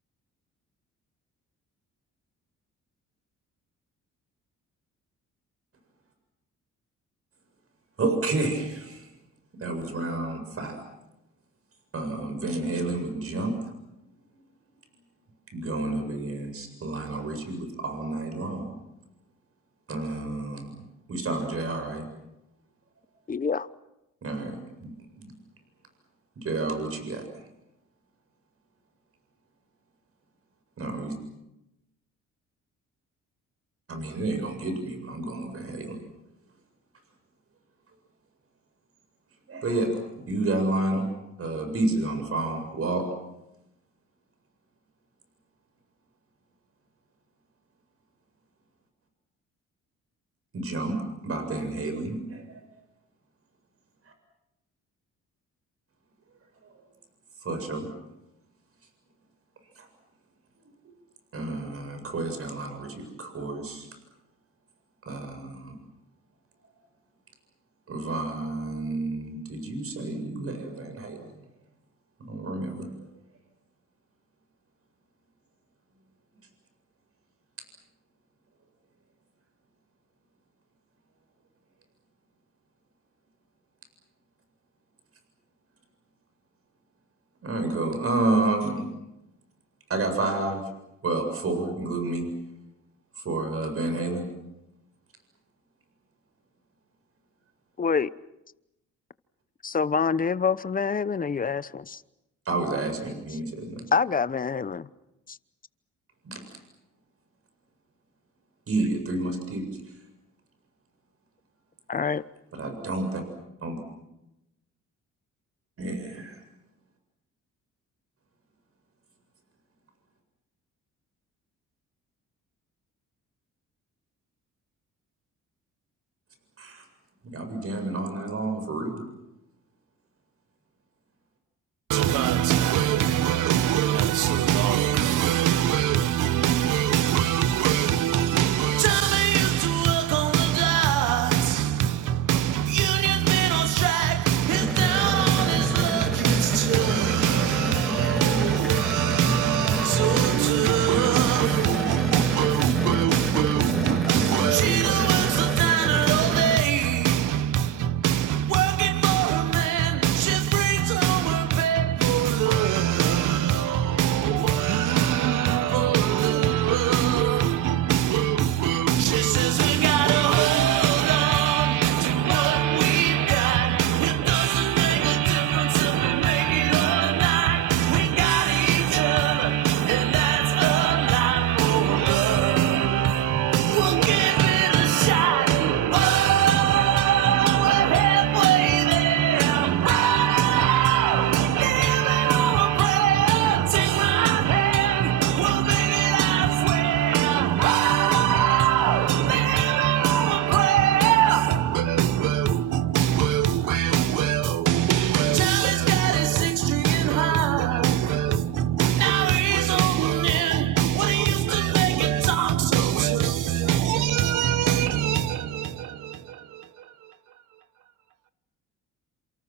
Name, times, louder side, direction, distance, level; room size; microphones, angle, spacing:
voice 1, 8.0-9.1 9.5-10.8 11.9-13.5 15.5-18.6 19.9-20.8 21.1-22.1 24.2-24.9 25.2-25.3 26.4-27.2 30.8-31.1 33.9-36.0 39.5-41.1 41.4-43.0 50.5-51.0 51.2-52.4 56.6-56.7 57.4-57.9 59.8-59.9 61.3-63.9 65.1-65.8 67.9-71.4 72.2-72.9 87.4-88.9 89.9-90.6 91.0-92.3 93.2-94.2 102.5-103.8 106.2-106.4 108.7-109.7 112.5-113.2 113.6-113.8 115.8-116.4 126.6-126.8 127.2-129.0, right 2 dB, 50° right, 7.8 m, -30 dB
voice 2, 23.3-23.7 97.8-98.1 99.6-102.0 103.3-103.4 103.9-104.9 105.3-105.4 111.9-112.2, left 5 dB, 30° left, 0.9 m, -26 dB
voice 3, 131.9-217.1, right 11 dB, 85° right, 1.3 m, -22 dB
sound 1, 144.5-156.6, left 1 dB, ahead, 3.1 m, -30 dB
Wind instrument woodwind instrument, 182.9-189.9, left 11 dB, 65° left, 3.3 m, -42 dB
29.5 x 27.5 x 6.2 m
cardioid pair, 90°, 30 cm